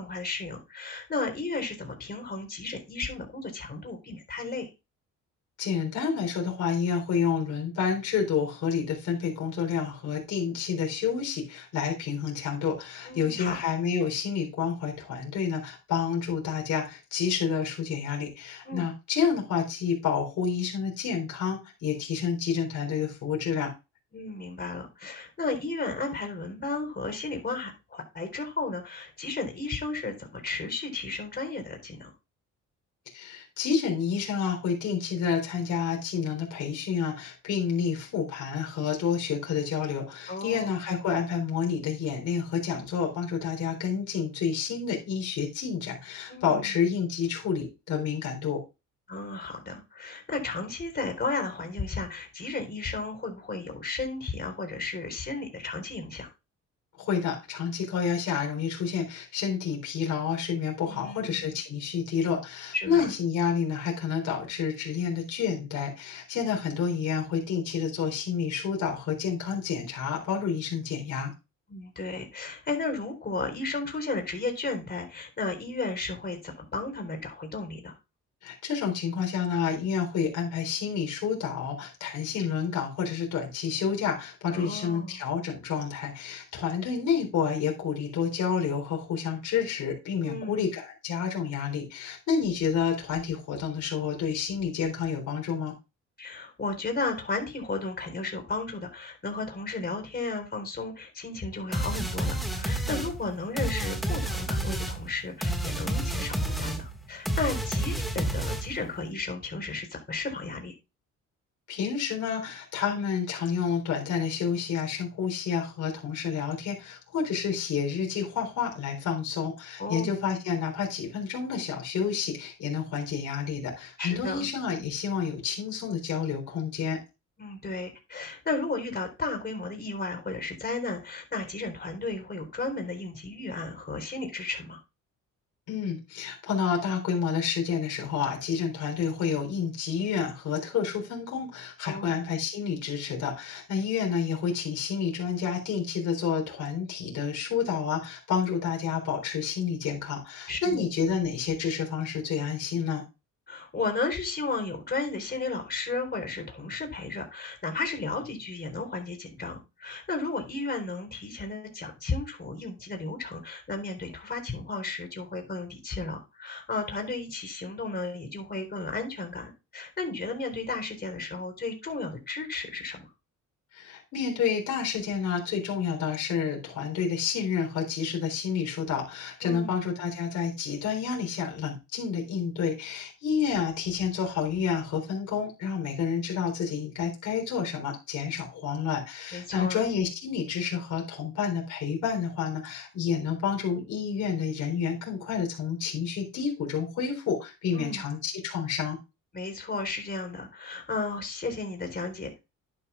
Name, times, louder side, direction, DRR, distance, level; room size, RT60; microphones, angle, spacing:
voice 1, 0.0-4.7 13.1-13.6 18.6-18.9 24.1-32.1 40.3-40.8 46.3-46.7 49.1-56.3 60.9-61.6 62.7-63.1 71.7-77.9 84.5-85.2 90.2-90.7 96.2-110.7 119.8-120.2 124.0-124.5 127.4-134.8 141.8-142.2 150.5-150.8 153.5-173.1 179.4-179.8 189.3-189.9 197.7-198.1 199.3-202.3, left 3 dB, 35° left, 4 dB, 4.0 m, -34 dB
voice 2, 5.6-23.7 33.1-48.6 57.0-71.3 78.4-95.7 111.7-127.0 135.7-153.0 173.7-199.0, left 7 dB, 75° left, 0 dB, 3.9 m, -29 dB
sound 1, 101.7-108.9, right 1 dB, ahead, 2.0 m, -30 dB
11.5 x 11.5 x 2.5 m, 0.27 s
cardioid pair, 90°, 30 cm